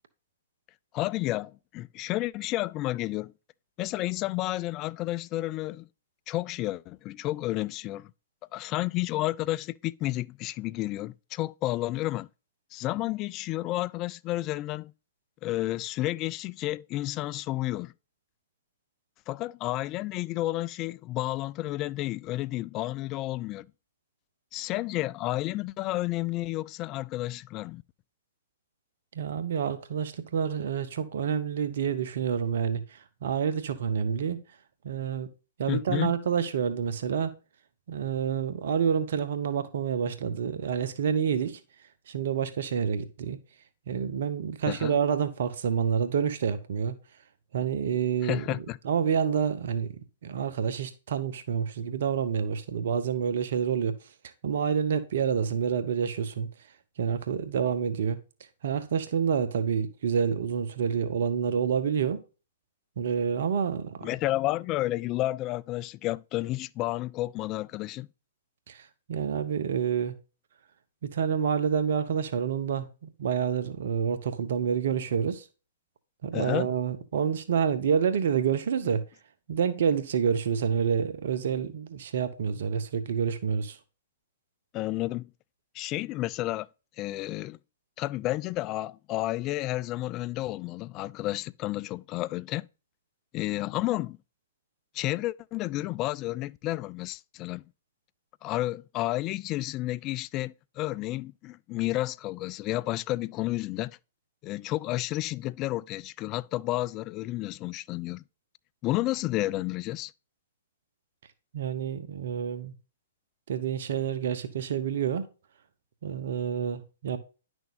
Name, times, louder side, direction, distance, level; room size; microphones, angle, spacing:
voice 1, 0.9-3.3 3.8-5.9 6.3-8.1 8.5-12.3 12.7-14.9 15.4-17.9 19.3-23.7 24.5-27.8 35.7-36.1 44.7-45.0 48.2-48.8 64.0-68.1 76.3-76.7 84.7-85.3 85.7-86.7 87.0-87.6 88.0-92.7 93.3-94.2 94.9-97.6 98.4-104.0 104.4-108.2 108.8-110.1, left 17 dB, 30° left, 0.3 m, -31 dB
voice 2, 29.1-34.4 34.8-35.3 35.6-37.3 37.9-41.6 42.1-43.4 43.9-47.0 47.5-49.9 50.2-53.9 54.4-56.5 57.0-58.2 58.6-62.2 63.0-64.1 68.7-70.2 71.0-75.4 76.2-79.0 79.5-83.8 111.5-112.7 113.5-115.3 116.0-117.2, right 7 dB, 60° right, 0.9 m, -28 dB
10.5 x 6.2 x 2.4 m
figure-of-eight pair, 120°, 0 cm